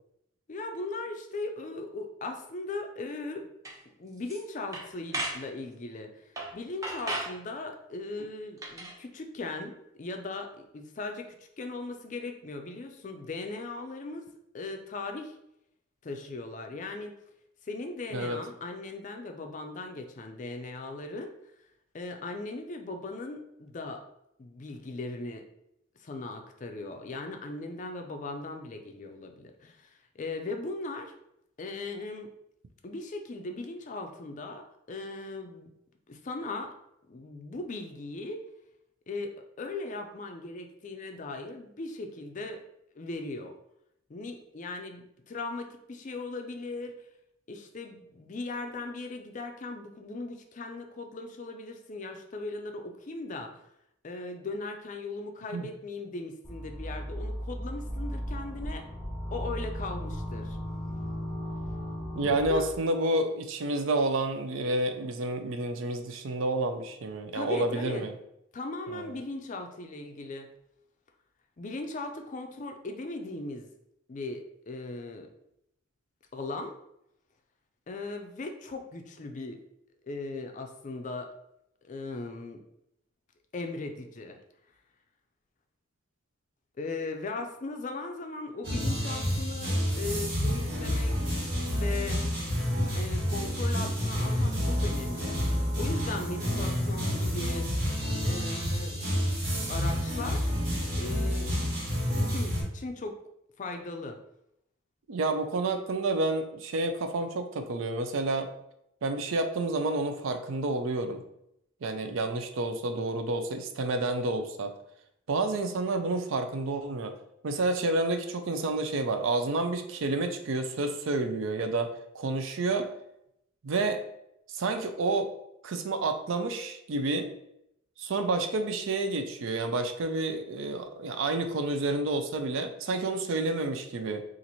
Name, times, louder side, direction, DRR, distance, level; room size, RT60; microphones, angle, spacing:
voice 1, 0.5-3.5 4.0-14.2 14.5-15.4 16.0-17.2 17.6-21.3 21.9-24.0 24.4-25.4 26.0-31.1 31.6-32.3 32.8-35.7 36.1-36.7 37.1-38.4 39.1-42.6 42.9-43.5 44.1-46.9 47.5-53.5 54.0-58.8 59.3-60.6 62.2-62.6 67.3-68.1 68.5-70.5 71.6-73.7 74.1-75.3 76.3-76.7 77.9-79.6 80.0-81.3 81.9-82.6 83.5-84.4 86.8-91.2 91.7-92.2 92.9-97.7 98.2-99.0 99.7-100.5 101.0-101.5 102.1-103.1 103.6-104.2, left 3 dB, 40° left, 4 dB, 0.4 m, -38 dB
Setting Table, 3.6-3.8 4.2-4.4 4.7-5.4 6.4-6.5 6.8-7.4 8.6-9.0, right 1 dB, 15° right, 0.5 m, -35 dB
sound 1, 56.4-62.8, equal, 5° left, 1.1 m, -36 dB
voice 2, 62.1-68.1 68.9-69.2 105.1-108.5 109.0-111.2 111.8-114.7 115.3-117.2 117.4-122.9 123.6-124.0 124.5-125.3 125.6-127.3 128.0-134.2, right 2 dB, 75° right, 7 dB, 0.4 m, -29 dB
sound 2, 88.6-102.6, equal, 55° right, 1.2 m, -29 dB
2.9 x 2.5 x 4.1 m, 0.78 s
head